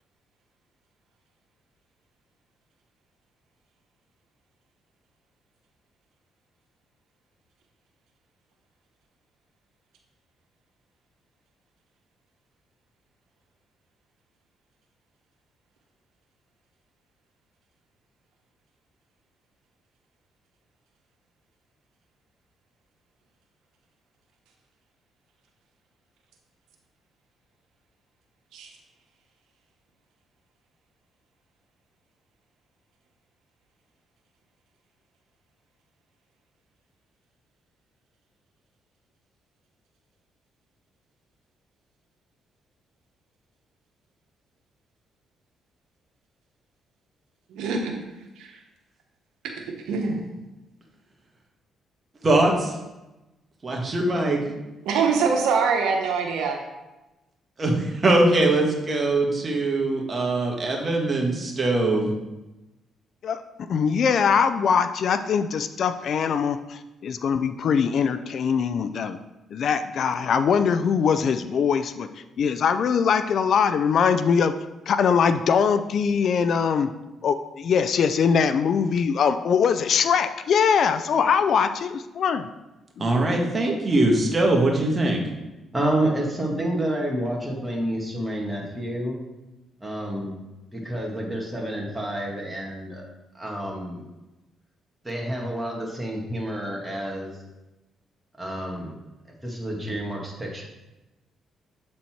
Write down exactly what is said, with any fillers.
Thoughts? Flash your mic. I'm so sorry, I had no idea. Okay, let's go to um, Evan and Stove. Yeah, I watch it. I think the stuffed animal is going to be pretty entertaining with the, that guy. I wonder who was his voice. But yes, I really like it a lot. It reminds me of kind of like Donkey and um. Oh yes, yes, in that movie. Um, what was it? Shrek. Yeah. So I watch it. It's fun. All right, thank you, Stove. What do you think? Um, it's something that I watch with my niece or my nephew, um, because like they're seven and five, and um, they have a lot of the same humor as um, if this was a DreamWorks picture.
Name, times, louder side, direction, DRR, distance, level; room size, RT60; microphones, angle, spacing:
voice 1, 47.5-47.9 48.4-48.6 49.4-49.5 49.9-50.2 54.8-56.6, right 5 dB, 90° right, 2 dB, 1.0 m, -24 dB
voice 2, 52.2-52.7 53.6-54.4 57.6-62.1 83.0-85.2, right 2 dB, 35° right, 0 dB, 1.5 m, -22 dB
voice 3, 63.7-69.2 69.5-72.1 72.4-74.6 74.9-76.9 77.2-82.5 83.0-83.1, left 6 dB, 60° left, 11 dB, 0.4 m, -22 dB
voice 4, 85.7-89.2 89.8-90.3 90.7-93.0 93.3-94.0 95.0-97.4 98.4-99.0 99.4-100.6, right 1 dB, 10° right, -2 dB, 1.9 m, -29 dB
7.8 x 4.2 x 4.5 m, 1.0 s
cardioid pair, 90°, 0 cm